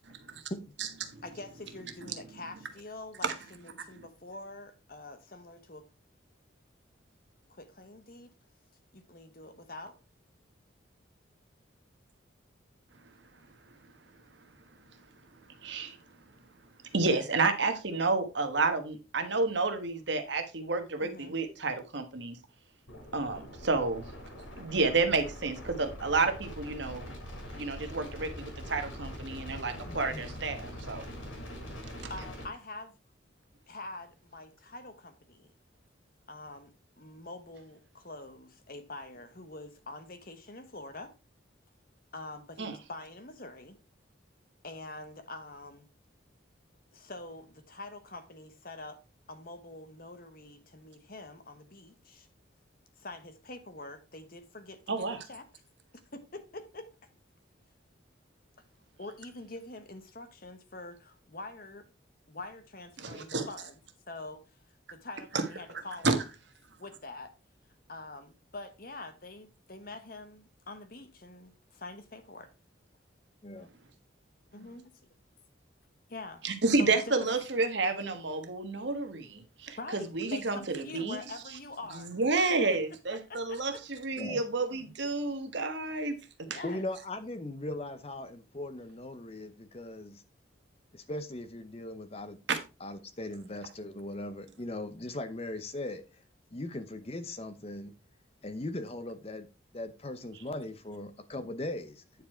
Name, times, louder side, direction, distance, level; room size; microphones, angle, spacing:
voice 1, 0.1-0.4 0.8-1.2 3.2-3.3 3.9-4.1 15.6-16.0 16.9-22.4 23.1-24.1 24.6-27.1 27.5-31.0 42.6-42.8 54.9-55.2 63.0-63.5 65.7-66.2 76.4-81.2 81.9-86.2 86.5-86.6 92.5-92.6, right 3 dB, 65° right, 1.4 m, -30 dB
voice 2, 1.2-5.8 7.5-8.3 8.9-9.9 21.0-21.3 29.9-30.1 32.1-33.0 33.7-35.5 36.3-36.7 37.0-41.1 42.1-43.8 44.6-45.9 46.9-49.0 49.3-52.3 53.0-55.4 56.1-56.9 59.0-61.9 62.3-63.7 64.1-64.4 64.9-66.2 66.8-67.3 67.9-72.5 74.5-74.9 76.1-76.4 76.8-77.0 79.8-82.1 83.3-83.8 86.5-86.8, left 2 dB, 45° left, 1.3 m, -45 dB
sound 1, 22.9-32.5, equal, 85° left, 4.0 m, -43 dB
voice 3, 29.8-30.2 73.4-73.7 84.2-84.4 86.6-90.2 90.9-92.4 92.8-96.0 96.5-97.9 98.4-99.5 99.7-102.0, left 1 dB, 30° left, 0.8 m, -39 dB
9.6 x 4.8 x 4.3 m
head